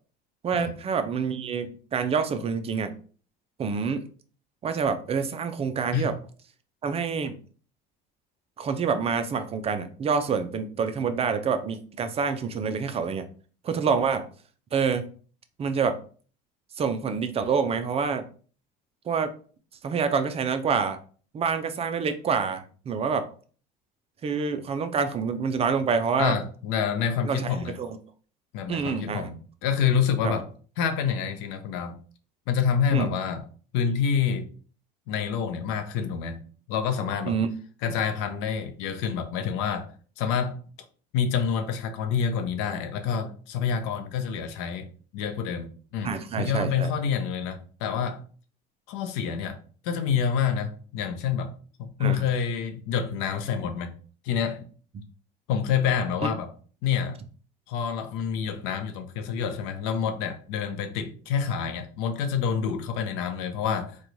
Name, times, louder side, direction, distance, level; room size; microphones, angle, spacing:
voice 1, 0.4-2.9 3.6-4.0 4.6-6.1 6.8-7.4 8.6-13.3 13.6-14.3 14.7-15.1 15.6-16.0 16.8-18.3 19.1-19.3 19.8-21.0 21.3-23.3 24.2-26.4 27.2-28.0 28.7-29.3 30.2-30.3 32.9-33.1 37.3-37.5 46.0-46.9 52.0-52.2, right 6 dB, 30° right, 0.4 m, -27 dB
voice 2, 26.2-27.7 28.5-30.5 30.8-32.0 32.5-33.4 33.7-34.5 35.1-37.4 37.8-39.9 40.2-40.6 41.1-44.9 45.1-46.1 46.4-48.2 48.9-49.6 49.8-51.5 51.8-53.9 54.2-54.6 55.5-56.5 56.8-57.2 57.7-64.0, left 7 dB, 80° left, 0.6 m, -27 dB
3.0 x 2.3 x 3.9 m
supercardioid pair, 110°, 20 cm